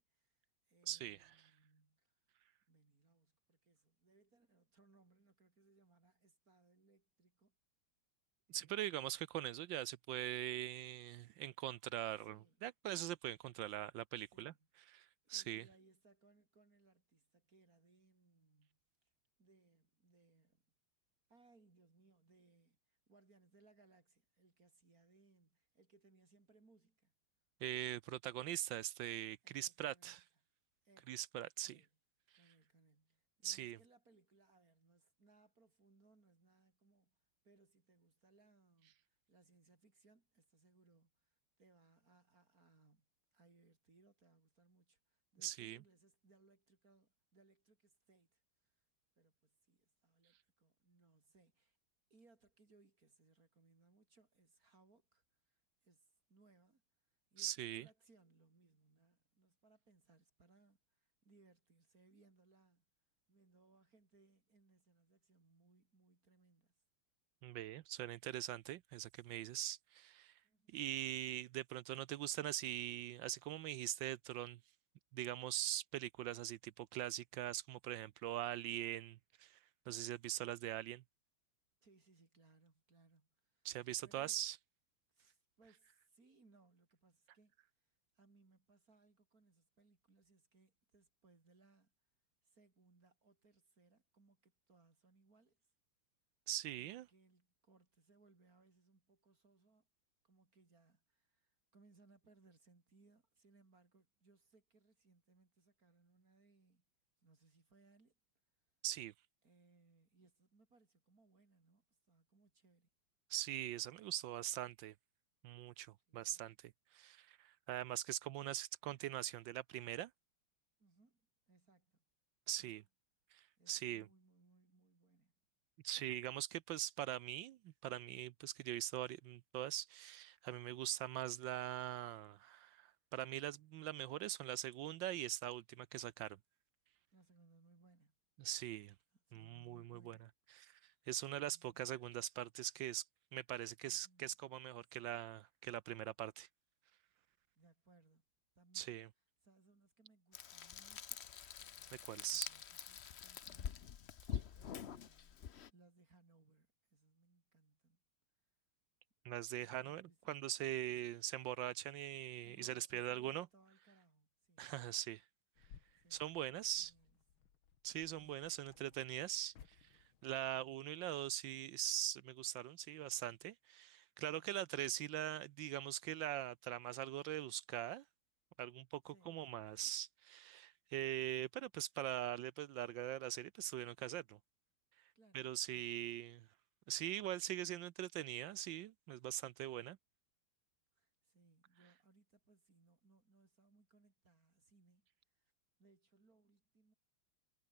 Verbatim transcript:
Sí, em, ven y la busco porque eso debe tener otro nombre, no creo que se llamara estado eléctrico. sí, pero Eh, digamos que con eso ya se puede encontrar, sí, ya con eso se puede encontrar la, la película. sí. Y, Sí, y ahí está con, con el artista que era de, mm, de, de, ay, Dios mío, de Guardianes de la Galaxia, el que hacía de, el que tenía siempre música, el protagonista, este, el Chris Pratt, protagonista. Epa, Chris Pratt, sí, él, con él, con él. Digamos sí, que la película, a ver, no es nada profundo, no es nada como, pero si te gusta la, la ciencia ficción, esto seguro te va a, a, a, a divertir o te va a gustar mucho. De hecho, en sí. inglés es The Electrical, The Electric State, pero pues sí, estado eléctrico, no sé. Y otra que yo vi que se recomienda mucho es Havoc, es nueva y es Sí, extracción, lo mismo, na- no es para pensar, es para divertirse viéndola, viendo a gente en escenas de acción muy, muy tremendas. ve, suena interesante esa que me dices. Ujú. Y de pronto no te gustan así, así como me dijiste de Tron, digamos películas así tipo clásicas, como por ejemplo Alien, no sé si has visto las de Alien, Sí, sí, sí, claro, claro. ¿se has visto Pero, todas? pues sí y no, lo que pasa es que a mí me pasa algo con esas películas y es que después de la segunda o tercera, como que todas son iguales, Sí, como que el corte se vuelve a veces un poco soso, como que ya comienzan a perder sentido. Sin embargo, yo sé que recientemente sacaron una de, no sé si fue Alien, sí, eh, y esta me pareció como buena, ¿no? Estaba como chévere. sí, esa me gustó bastante, mucho, Sí. bastante. Además que es como una s- continuación de la primera. Ujú, exacto, Sí, esa es sí. muy, muy, muy, muy buena. Sí, digamos que pues para mí, para mí pues que yo he visto vari- mm, todas, a mí me gusta más la, para mí las, las mejores son la segunda y esta última que sacaron. La segunda es muy buena. Sí, La segunda es muy muy muy buena. buena. Es una de las pocas Mm, segundas partes que es, me parece que es, que es ujú, como mejor que la, que la primera parte. de acuerdo. También, Sí, ¿sabes? Unas que me gustan mucho, ¿de eh, que cuáles? todas son como secuelas, eh, las de Hanover. Esas me encantan. Las de ¿Las has Hanover, visto? cuando se, se emborrachan y, y se les pierde Emborracharse y se va alguno. todo al carajo. Sí, Sí, sí, son son buenas. geniales. Sí, son buenas, son entretenidas. La uno y la dos sí s- me gustaron, sí, bastante. Claro que la tres sí la, digamos que la trama es algo rebuscada, algo un poco Sí, como más, eh, pero pues para darle pues larga a la serie pues tuvieron que hacerlo. claro, Pero de acuerdo. sí, sí, igual sigue siendo entretenida, sí, es bastante buena. Sí, yo ahorita pues sí, no, no, no he estado muy conectada a cine. De hecho, lo último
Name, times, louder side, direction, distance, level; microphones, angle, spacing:
voice 1, 0.0-2.2 2.7-7.6 8.5-9.1 12.1-12.7 14.3-14.7 15.2-19.1 19.4-20.8 21.3-27.1 29.4-30.2 30.8-31.2 31.6-32.0 32.3-37.2 37.4-48.8 49.2-51.8 52.1-56.8 57.3-62.8 63.3-66.8 70.4-70.8 81.8-84.4 85.1-91.9 92.4-95.7 96.8-99.9 100.2-106.8 107.2-108.2 109.4-112.9 116.1-116.5 120.8-122.0 122.6-122.8 123.6-125.3 137.1-138.2 139.1-140.3 141.4-142.0 143.9-144.4 147.6-148.3 148.6-149.0 149.4-151.2 151.6-158.0 159.6-160.4 162.4-164.7 166.0-167.2 168.2-168.5 179.1-180.0 185.2-186.2 190.9-195.5 195.8-196.9, right 3 dB, 45° right, 4.1 m, -70 dB
voice 2, 0.9-1.2 8.5-14.5 14.9-15.6 27.6-30.2 31.1-31.7 33.4-33.8 45.4-45.8 57.4-57.9 67.4-70.3 70.7-74.6 75.1-79.6 79.9-81.0 83.6-84.6 96.5-97.1 108.8-109.1 113.3-114.9 115.4-120.1 122.5-122.8 123.3-124.1 125.8-136.4 138.4-138.9 139.3-140.2 140.7-140.8 141.1-143.0 143.3-146.5 148.7-149.1 152.0-152.5 159.2-163.5 164.6-165.2 166.1-166.9 167.8-169.5 170.2-178.0 178.6-180.1 180.3-184.4 185.3-186.4 186.9-190.0, right 13 dB, 75° right, 1.2 m, -42 dB
Frying (food), 150.3-155.7, left 8 dB, 55° left, 0.7 m, -47 dB
sound 1, 165.5-170.4, left 8 dB, 80° left, 2.5 m, -64 dB
omnidirectional pair, 2.2 m